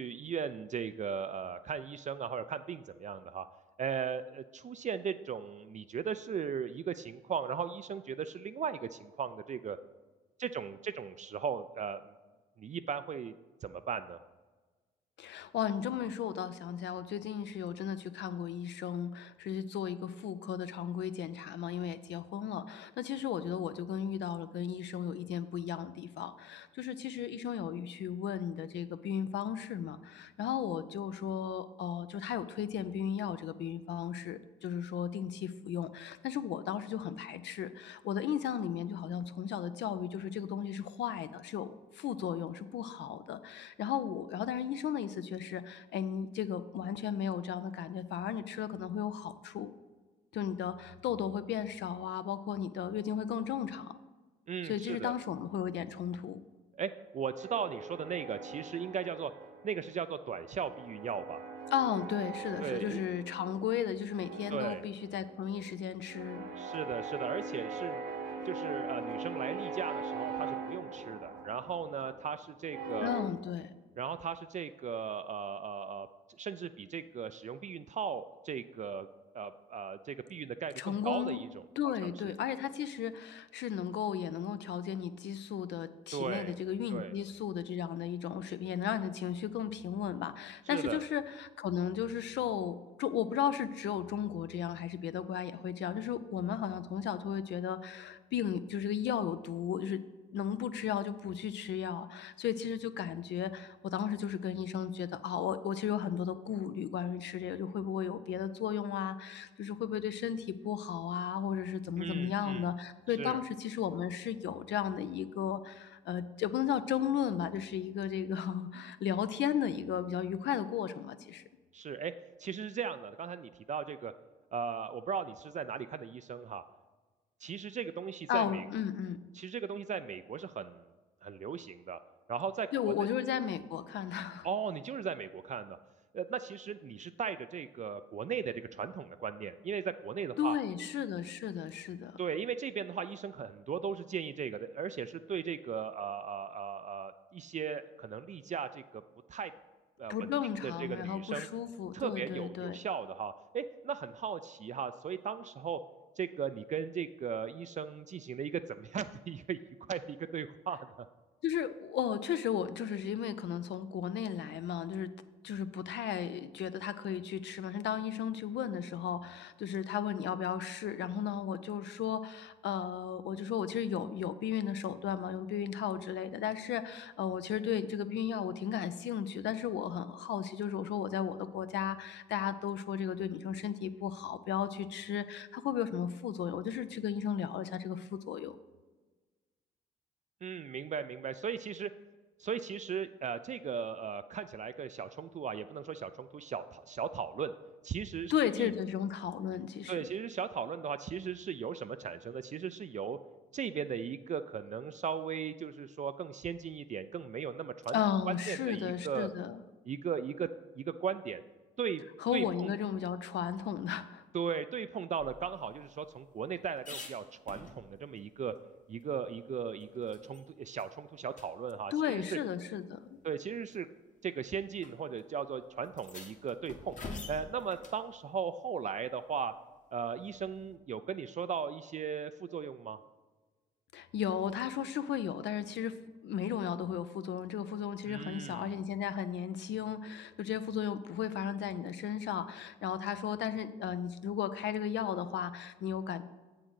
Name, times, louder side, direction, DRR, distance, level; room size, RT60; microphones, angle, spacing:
voice 1, 0.0-3.5 3.8-9.8 10.4-12.0 12.6-13.3 13.6-14.2 54.5-55.1 56.7-59.3 59.6-61.4 62.6-63.0 64.5-64.8 66.6-68.1 68.5-73.1 74.0-76.1 76.4-79.1 79.3-82.4 86.1-86.5 86.9-87.1 90.7-91.0 112.0-112.7 113.2-113.4 121.7-122.1 122.4-124.1 124.5-126.6 127.4-128.7 129.3-130.8 131.2-132.0 132.3-133.1 134.4-135.8 136.1-140.6 142.2-149.0 149.3-149.5 150.0-150.1 150.5-151.5 151.9-155.8 156.2-159.6 159.9-161.1 190.4-191.9 192.4-197.5 197.8-198.3 198.6-198.7 199.9-203.2 203.5-208.0 208.3-209.3 209.9-210.5 210.7-211.4 211.8-212.0 212.3-212.7 214.3-218.5 218.9-222.4 223.2-223.9 224.2-227.0 227.3-229.5 229.9-233.0 238.1-238.7, right 7 dB, 40° right, 12 dB, 0.4 m, -37 dB
voice 2, 15.2-49.7 50.3-54.0 54.6-56.4 61.7-66.4 73.0-73.7 80.8-81.4 81.8-100.0 100.3-121.4 128.3-129.2 132.7-134.5 140.4-142.2 150.1-152.8 161.4-165.1 165.4-188.6 198.3-199.9 207.9-209.6 212.2-214.2 221.9-223.2 233.9-236.0 236.2-246.2, left 9 dB, 60° left, 13 dB, 0.5 m, -35 dB
train sounds, 57.4-59.9 60.2-63.8 64.1-73.2, right 4 dB, 80° right, 0.9 m, -42 dB
Old squeaky door in basement boiler room, 215.2-218.2 218.6-218.7 219.0-220.4 220.8-220.9 221.3-221.5 222.5-222.6 223.5-223.8 224.8-224.9 225.2-225.3 225.8-228.0 230.3-230.8, left 3 dB, 40° left, 1.2 m, -48 dB
7.9 x 3.8 x 6.1 m, 1.3 s
hypercardioid pair, 45°, 20 cm